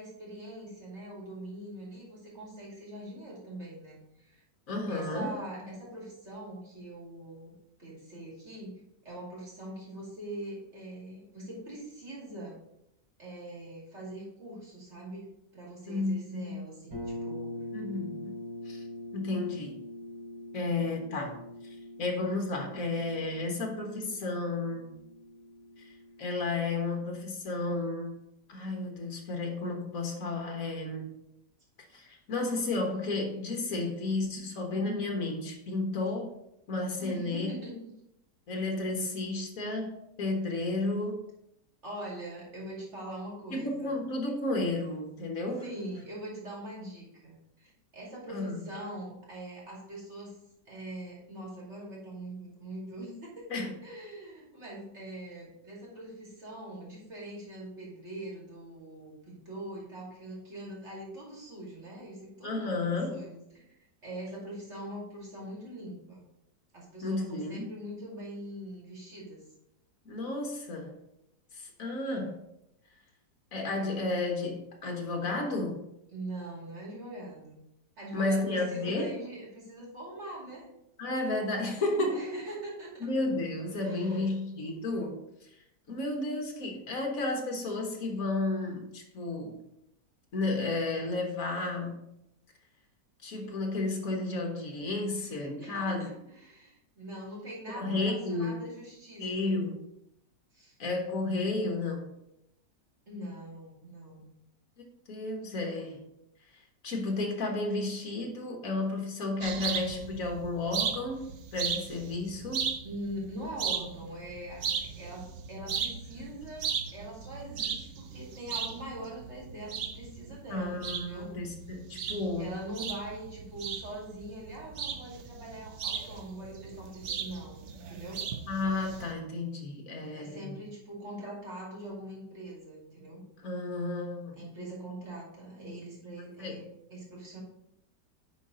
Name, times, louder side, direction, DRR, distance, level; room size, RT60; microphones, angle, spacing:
voice 1, 0.0-4.4 4.9-8.7 9.0-12.6 13.2-15.3 15.5-17.5 37.0-37.7 41.8-43.9 45.6-50.3 50.7-63.6 64.0-66.2 66.7-69.4 76.1-77.6 78.0-80.7 82.1-83.1 83.8-84.3 84.7-84.8 95.6-99.6 100.5-100.8 103.1-104.2 112.8-121.3 122.4-128.2 130.1-133.2 134.4-137.4, right 1 dB, 40° right, -4 dB, 2.9 m, -43 dB
voice 2, 4.7-5.4 15.9-16.6 17.7-18.8 19.1-19.8 20.5-21.4 21.6-25.0 25.8-25.9 26.2-28.2 28.5-31.1 31.9-36.3 36.7-37.5 38.5-41.3 43.5-45.7 48.3-48.6 53.5-53.7 62.4-63.3 67.0-67.7 70.0-71.0 71.5-72.4 73.5-75.8 78.1-79.2 81.0-82.3 83.0-85.2 85.9-89.6 90.3-92.0 93.2-96.1 97.7-98.6 99.2-99.9 100.8-102.0 105.1-106.0 106.8-111.3 111.5-112.7 120.5-122.5 128.5-130.5 133.4-134.4 136.4-136.6, left 2 dB, 55° left, 2 dB, 1.8 m, -32 dB
sound 1, 16.9-26.6, left 1 dB, 90° right, 3.9 m, -43 dB
sound 2, 109.4-129.1, right 7 dB, 60° right, 0.7 m, -37 dB
9.9 x 4.3 x 3.9 m, 0.81 s
omnidirectional pair, 1.9 m